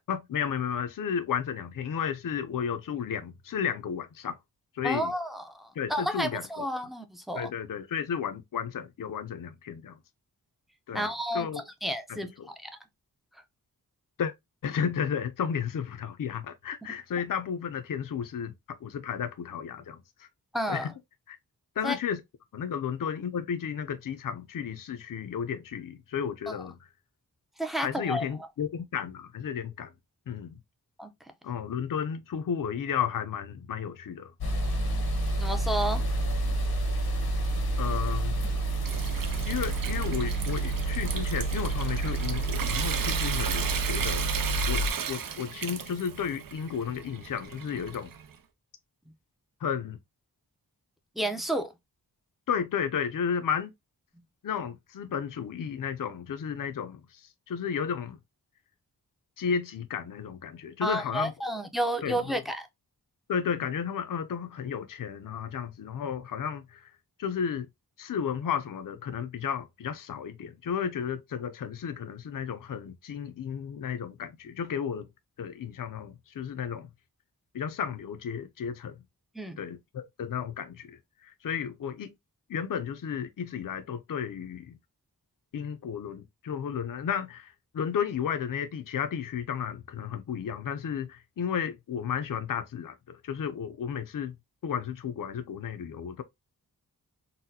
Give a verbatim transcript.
啊，没有没有没有，是完整两天，因为是我有住两是两个晚上，所以哦，对是住那那还不两个晚，错啊，那还不错。对对对，所以是完完整有完整两天这样子，然后对，重就点是葡萄还不错。牙。对对对对，重点是葡萄牙，所以大部分的天数是我是排在葡萄牙这样子。对，嗯，但所以是确实那个伦敦，因为毕竟那个机场距离市区有点距离，所以我觉得是 还是有 Hathaway 吗点有点赶啊，还是有点赶。嗯，？OK，哦，伦敦出乎我意料，还蛮蛮有趣的。怎么说？嗯，因为因为我我去之前，因为我从来没去过英国，然后去之前我觉得我我我亲就是对于英国那个印象，就是有一种很严肃。对对对，就是蛮那种资本主义那种，就是那种就是有一种阶级感那种感觉，就是嗯，好像有一种优对优越感。对对，感觉他们呃都很有钱啊这样子，然后好像就是次文化什么的可能比较比较少一点，就会觉得整个城市可能是那种很精英那一种感觉，就给我的印象那种就是那种比较上流阶阶层嗯，对的的那种感觉，所以我一原本就是一直以来都对于英国伦就伦敦那伦敦以外的那些地其他地区当然可能很不一样，但是因为我蛮喜欢大自然的，就是我我每次不管是出国还是国内旅游，我都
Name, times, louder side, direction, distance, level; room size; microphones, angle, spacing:
voice 1, 0.1-4.4 4.8-5.1 5.8-6.4 7.3-10.0 10.9-11.6 12.1-12.5 14.2-14.3 14.6-20.3 20.7-20.9 21.3-21.4 21.8-22.2 22.5-26.8 27.8-29.9 30.3-30.6 31.4-34.3 37.8-38.4 39.5-44.3 44.7-48.1 49.6-50.0 52.5-53.7 54.4-58.2 59.4-61.3 62.0-62.4 63.3-66.9 67.2-67.7 68.0-75.1 75.4-76.9 77.5-78.9 79.6-82.1 82.5-84.8 85.5-94.3 94.6-96.2, left 7 dB, 60° left, 0.5 m, -33 dB
voice 2, 4.8-7.5 10.9-11.5 11.8-12.8 16.8-16.9 20.5-20.9 21.8-22.0 26.5-26.6 27.6-28.3 31.0-31.1 35.4-36.0 51.2-51.7 60.8-62.7 79.3-79.6, equal, ahead, 0.5 m, -31 dB
sound 1, 34.4-44.9, right 2 dB, 90° left, 1.0 m, -29 dB
Water tap faucet / Sink (filling or washing) / Trickle dribble, 38.4-48.3, right 7 dB, 65° right, 0.5 m, -35 dB
4.0 x 2.2 x 2.7 m
wide cardioid pair, 110°, 37 cm